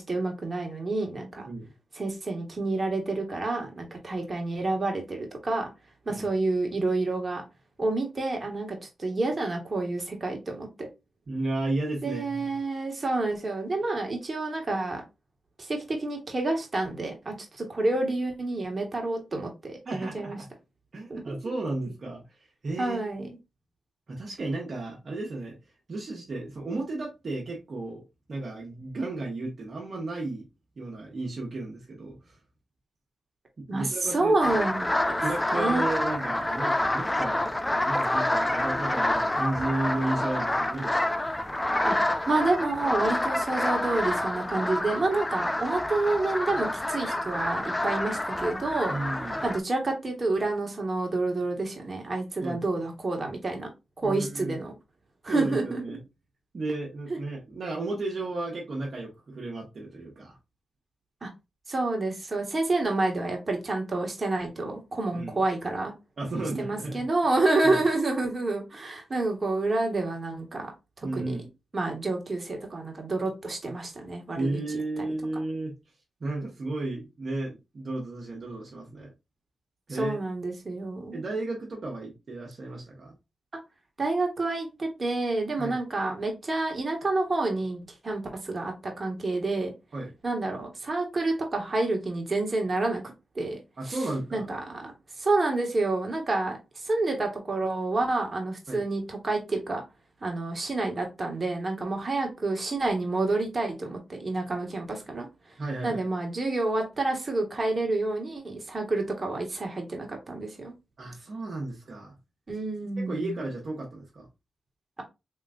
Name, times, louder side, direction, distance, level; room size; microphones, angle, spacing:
voice 1, 0.0-1.5 2.0-5.7 6.0-7.4 7.8-10.9 12.0-15.0 15.6-20.4 21.1-21.4 22.8-23.3 33.7-35.2 35.5-35.9 41.8-42.0 42.3-49.0 49.4-53.7 54.0-54.7 55.2-56.0 57.1-57.2 61.2-61.3 61.7-65.9 66.6-70.7 71.1-71.4 71.7-74.6 79.9-81.2 84.0-89.7 90.2-93.0 93.3-93.6 93.9-94.0 94.3-94.9 95.2-99.8 100.2-105.3 105.8-110.7 112.5-113.3, right 2 dB, 40° right, 1.4 m, -29 dB
voice 2, 11.3-12.5 19.8-20.4 20.9-23.0 24.1-28.0 28.3-30.5 30.8-32.4 33.7-34.5 35.2-41.2 48.9-49.4 52.4-52.6 54.0-54.5 55.3-56.0 56.5-60.4 65.1-65.4 66.2-67.0 67.6-67.8 71.0-71.4 74.4-75.7 76.2-79.1 79.9-80.2 81.1-83.1 85.6-85.8 89.9-90.1 93.8-94.5 98.7-98.8 105.6-106.0 111.0-112.1 113.0-114.3, right 2 dB, 60° right, 1.1 m, -33 dB
sound 1, 34.4-49.6, left 1 dB, 20° left, 0.4 m, -28 dB
3.6 x 2.9 x 2.3 m
cardioid pair, 45°, 0 cm